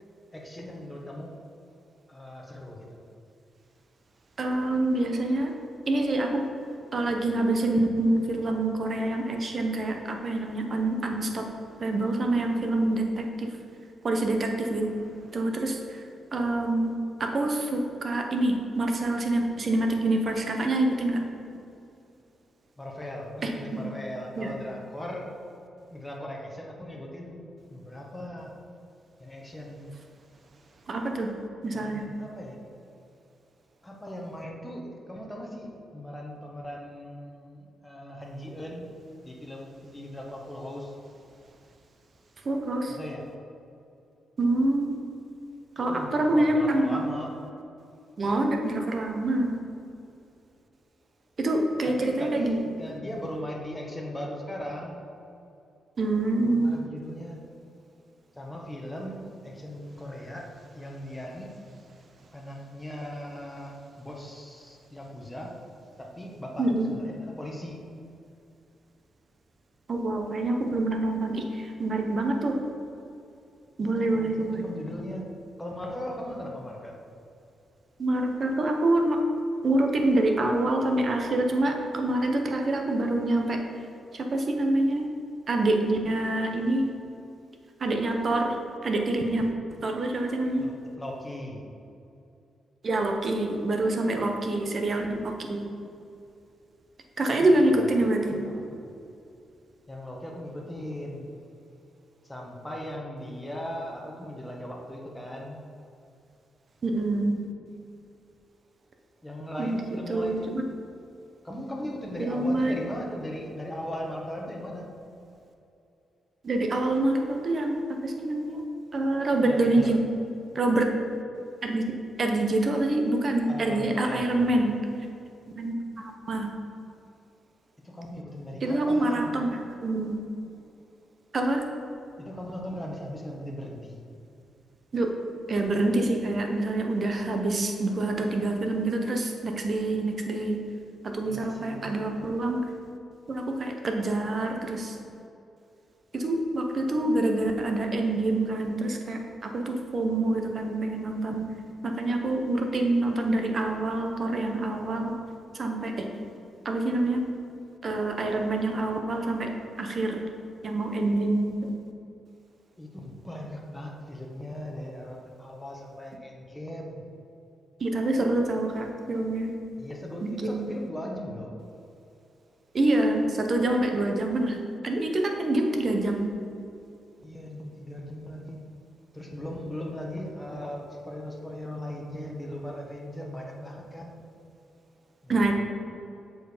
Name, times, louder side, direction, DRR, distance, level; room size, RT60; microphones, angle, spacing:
voice 1, 0.3-1.3 2.1-2.9 9.4-9.6 22.8-25.3 25.9-28.5 29.2-29.9 31.7-32.6 33.8-38.9 39.2-41.0 42.9-43.2 45.9-47.3 51.8-55.0 56.4-57.4 58.3-60.5 60.7-61.6 62.3-65.6 66.0-67.8 73.8-77.0 90.6-91.7 93.8-93.9 97.3-98.9 99.9-101.3 102.2-105.6 109.2-110.6 111.4-114.9 119.4-120.0 123.5-124.5 127.8-129.4 132.2-134.0 141.3-142.1 145.2-145.3 162.8-167.0 169.8-171.5 177.2-178.6 179.1-184.1 185.2-185.5, equal, 10° left, -1 dB, 1.3 m, -38 dB
voice 2, 4.4-5.5 5.9-6.5 6.9-11.5 11.8-13.5 14.0-14.9 15.3-16.0 16.3-16.9 17.2-21.2 23.4-23.9 24.4-24.5 30.9-31.3 31.6-32.0 42.4-43.0 44.4-45.0 45.8-47.0 48.2-49.6 51.4-52.6 56.0-56.8 66.6-66.9 69.9-72.6 73.8-74.6 78.0-79.2 79.6-83.6 84.1-85.1 85.5-86.9 87.8-88.6 88.8-89.4 89.7-90.7 92.8-95.6 97.2-98.3 106.8-107.3 109.6-109.8 110.1-110.6 112.2-112.7 116.4-118.6 118.9-120.0 120.5-120.9 121.6-121.9 122.2-124.7 125.5-126.5 128.6-130.2 131.3-131.6 134.9-135.1 135.5-140.6 141.0-142.6 143.3-145.0 146.1-151.5 151.8-155.2 155.5-156.1 156.6-157.2 157.8-159.5 159.8-160.2 160.6-161.7 167.8-169.5 170.2-170.6 172.7-174.6 174.8-176.3 185.3-185.5, right 2 dB, 45° right, 3 dB, 1.0 m, -26 dB
7.7 x 4.7 x 5.1 m, 2.7 s
cardioid pair, 95°, 0 cm